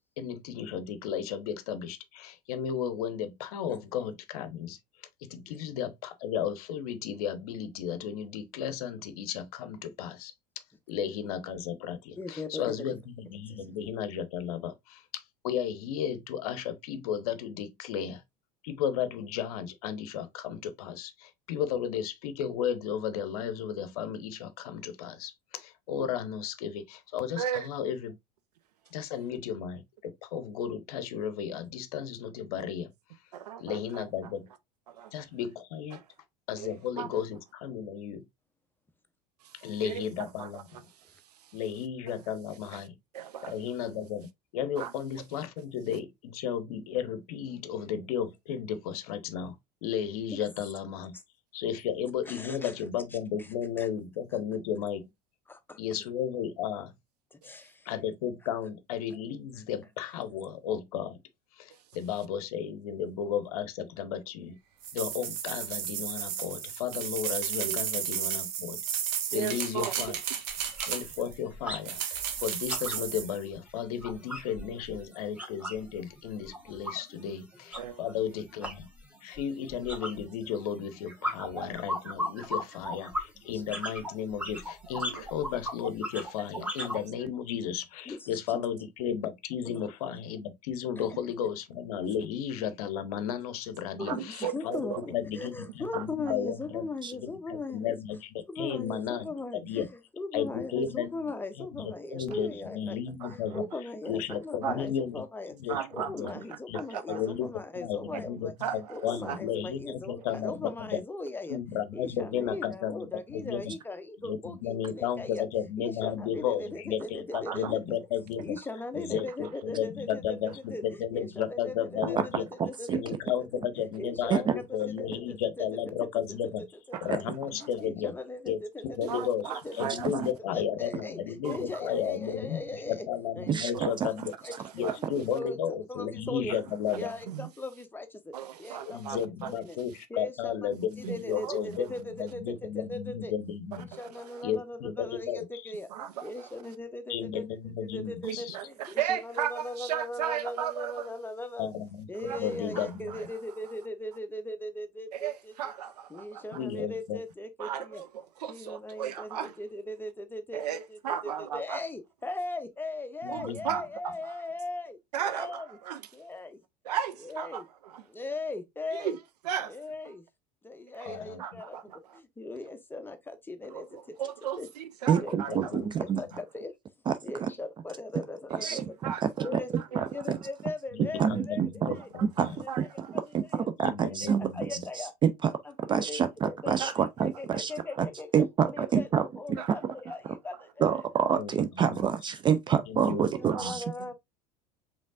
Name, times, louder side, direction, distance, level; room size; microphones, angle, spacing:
voice 1, 0.2-10.3 10.9-18.2 18.6-28.2 28.9-33.2 33.6-34.5 35.1-36.0 36.5-38.2 39.5-40.7 41.5-43.0 43.4-51.2 51.5-55.1 55.8-56.9 57.8-61.2 61.5-64.6 64.9-68.8 69.3-70.2 70.9-78.9 79.2-99.9 100.3-101.1 101.6-103.7 104.1-105.2 105.5-106.4 106.7-106.8 107.1-111.0 111.5-113.7 114.2-118.6 118.9-122.5 122.9-126.7 127.0-128.1 128.5-134.3 134.7-137.2 138.8-143.9 144.4-145.7 147.1-148.6 151.6-153.2 156.5-157.2 163.2-163.7 171.0-171.4 175.5-176.1 180.9-182.6 183.8-184.8 191.3-192.1 192.9-193.8, left 9 dB, 60° left, 0.7 m, -34 dB
voice 2, 12.2-12.7 13.5-13.6 50.3-50.4 52.3-52.7 53.8-53.9 55.5-55.8 57.4-57.9 69.4-69.6 83.5-83.6 88.1-88.6 89.6-89.9 91.0-91.1 94.0-97.9 98.5-99.9 100.2-103.0 103.3-105.5 105.9-108.5 108.9-111.6 111.9-115.4 115.8-117.8 118.4-120.4 120.7-120.8 121.1-122.2 122.5-123.2 124.0-125.1 125.4-125.6 126.9-127.0 127.8-128.5 129.0-129.7 130.5-133.1 133.4-133.5 133.8-133.9 134.4-134.8 135.3-135.6 135.9-136.6 136.9-138.3 138.6-139.0 139.7-139.8 140.1-140.5 141.1-143.3 143.8-147.4 147.9-151.7 152.1-155.5 156.1-158.0 158.5-165.0 165.2-165.7 166.1-166.6 167.2-167.6 168.1-169.2 169.7-170.2 170.6-171.8 172.1-173.9 174.6-174.7 175.2-175.6 176.0-176.7 177.2-178.9 179.4-181.6 182.0-182.1 182.6-183.2 183.5-183.7 184.0-185.1 185.6-186.2 186.4-191.0 193.4-194.1, left 2 dB, 10° left, 0.8 m, -39 dB
voice 3, 27.3-27.7 33.3-34.0 34.9-35.1 35.9-36.0 36.6-37.1 39.4-39.5 39.8-40.1 40.4-40.5 41.1-41.6 43.1-43.5 44.8-44.9 67.6-67.8 69.3-70.0 77.8-78.0 85.1-85.2 86.6-86.7 94.0-95.0 95.9-96.0 103.2-103.3 104.6-104.8 105.7-107.2 108.6-109.0 109.2-109.4 117.5-117.7 126.9-127.2 129.1-130.2 131.4-131.6 133.7-133.9 134.8-135.0 136.9-137.5 138.3-139.2 139.4-139.5 141.0-141.6 143.9-144.4 145.9-146.7 148.2-151.1 152.2-152.4 152.7-153.2 155.1-156.6 157.6-159.6 160.5-161.8 163.3-164.3 165.1-166.0 166.8-168.0 168.9-169.2 169.4-169.8 170.9-172.2 173.7-175.8 178.6-179.5 179.8-180.2 182.1-183.2 186.8-187.0 189.6-189.7 193.1-193.2 193.5-193.7 194.0-194.1, right 9 dB, 70° right, 0.6 m, -36 dB
sound 1, 64.8-71.3 71.9-73.4, right 9 dB, 50° right, 1.0 m, -33 dB
sound 2, 69.6-69.7 70.0-70.2 70.5-71.9 72.1-75.9 76.2-87.0, left 1 dB, 5° right, 1.5 m, -37 dB
voice 4, 122.6-123.0 124.3-124.5 130.2-130.3 133.5-133.7 175.1-176.2 177.1-177.2 177.4-177.5 178.6-179.5 179.9-180.4 181.2-182.0 182.4-182.9 183.3-183.4 183.8-185.5 185.8-187.7 188.0-188.1 188.3-189.2 189.7-189.9 190.8-193.8, right 8 dB, 20° right, 0.4 m, -27 dB
5.1 x 3.4 x 2.5 m
figure-of-eight pair, 75°, 21 cm